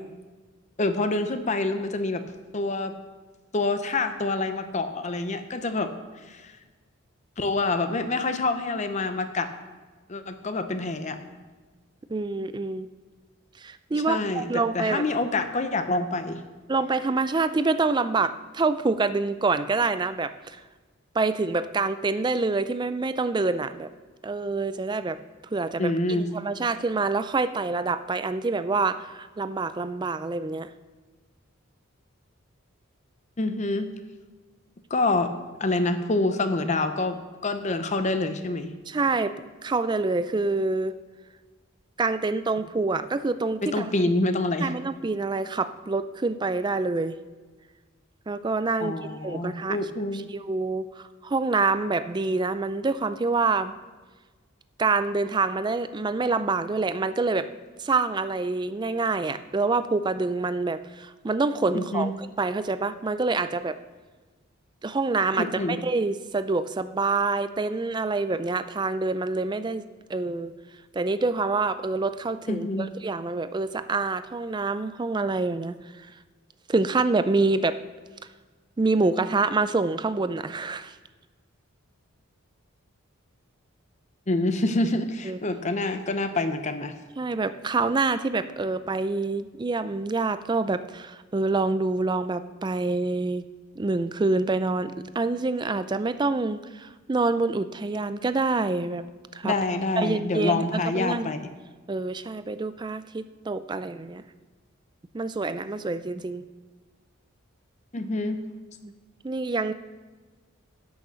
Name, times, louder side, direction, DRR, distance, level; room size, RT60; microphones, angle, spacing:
voice 1, 0.8-2.2 2.5-2.9 3.5-5.9 6.3-6.5 7.4-9.5 10.1-11.2 13.9-16.4 25.8-26.3 33.4-33.9 34.9-35.3 35.6-38.7 43.6-44.7 48.8-50.3 61.7-62.1 65.4-65.8 72.5-72.9 84.3-86.9 99.4-101.5 107.9-108.4, left 2 dB, 35° left, 9 dB, 0.7 m, -26 dB
voice 2, 12.1-12.9 13.6-15.0 16.7-20.6 21.1-23.9 24.2-25.2 25.5-30.7 38.9-39.3 39.6-40.9 42.0-43.9 44.6-47.2 48.3-49.8 50.3-53.7 54.8-57.5 57.8-63.8 64.8-69.8 70.1-70.5 70.9-76.1 76.7-77.8 78.8-80.9 85.3-85.4 87.2-93.4 93.8-99.0 99.3-99.5 100.0-100.6 100.9-101.3 101.9-104.2 105.1-106.4 108.8-108.9 109.2-109.7, right 3 dB, 20° right, 13 dB, 0.3 m, -26 dB
10.5 x 6.4 x 6.8 m, 1.3 s
head